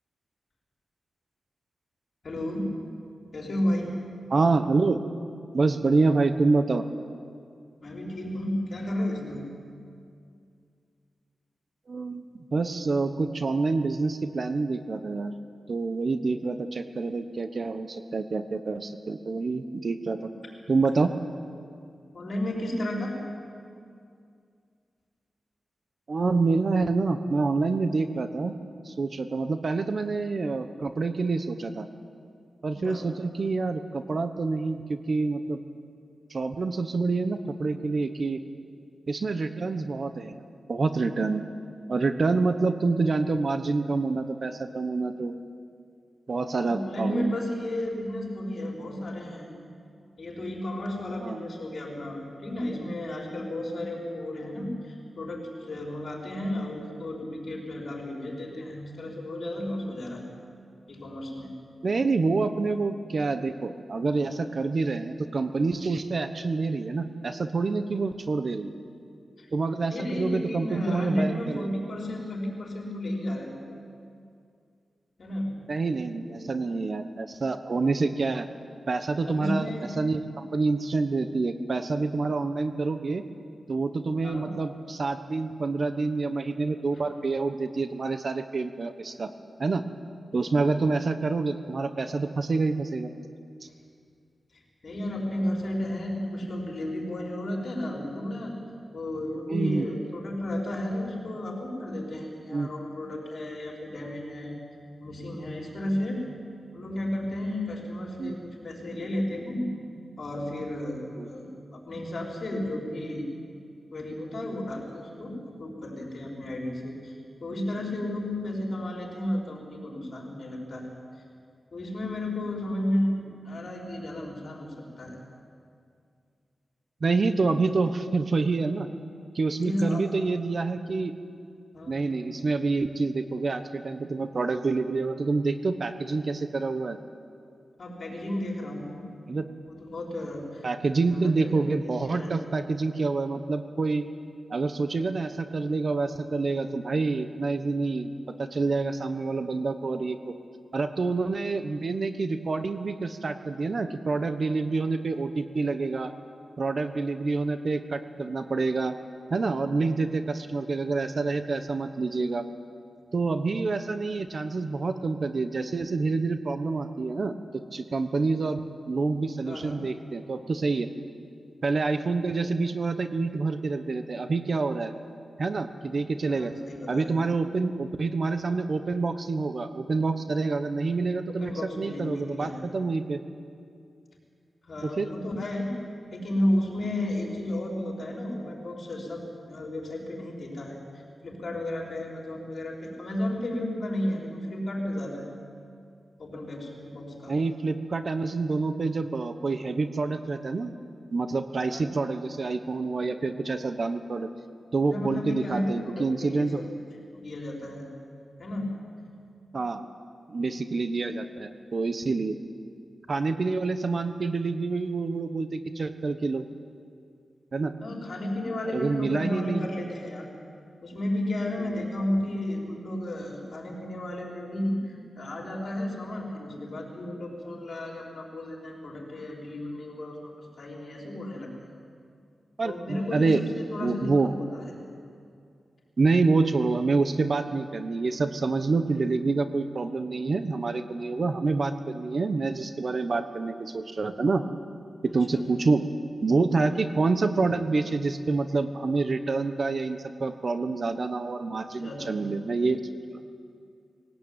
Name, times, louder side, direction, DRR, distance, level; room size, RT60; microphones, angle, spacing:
voice 1, 2.2-2.8 3.3-4.0 7.8-9.5 22.1-23.2 32.7-33.1 46.6-49.5 50.2-60.3 60.9-61.5 69.4-69.5 69.9-73.7 75.2-75.6 76.3-76.4 79.2-79.9 84.2-84.5 86.9-87.0 94.5-98.6 98.9-104.6 105.0-106.2 106.7-109.7 110.2-113.3 113.9-117.1 117.4-120.9 121.7-125.2 129.6-130.1 131.7-132.0 137.8-139.1 139.7-141.5 142.0-142.5 169.5-169.8 176.3-177.1 181.3-182.6 184.7-185.8 186.1-195.3 196.2-197.4 201.7-201.9 204.9-206.6 207.1-207.9 208.4-208.8 217.8-220.3 220.8-231.5 232.6-234.7 245.1-245.4 246.5-246.7 251.7-252.5, left 1 dB, 60° left, -2 dB, 5.7 m, -33 dB
voice 2, 4.3-5.0 5.5-6.9 11.9-15.3 15.7-20.3 20.7-21.1 26.1-28.5 28.8-31.9 32.6-35.6 36.3-38.4 39.1-40.4 40.7-41.4 41.9-45.3 46.3-47.4 51.2-51.4 61.8-68.7 69.5-71.7 75.7-78.5 78.9-79.7 80.0-83.2 83.7-89.3 89.6-89.8 90.3-93.1 99.5-99.9 102.5-102.7 108.2-108.4 111.2-111.3 127.0-128.9 129.3-131.1 131.9-137.0 139.3-139.5 140.6-144.1 144.5-148.1 148.4-150.3 150.7-156.1 156.6-158.9 159.3-162.5 163.1-168.6 168.9-170.9 171.6-174.9 175.4-176.5 176.9-181.5 181.8-183.2 185.0-185.1 197.3-200.7 201.1-204.3 204.7-206.6 209.5-209.9 210.3-212.4 213.1-216.4 217.5-217.7 218.7-219.7 221.6-221.8 232.6-233.4 233.8-234.3 236.0-244.5 245.0-245.8 246.2-252.8, right 3 dB, 55° right, 9 dB, 1.1 m, -27 dB
21.0 x 17.5 x 9.1 m, 2.3 s
wide cardioid pair, 90°, 0 cm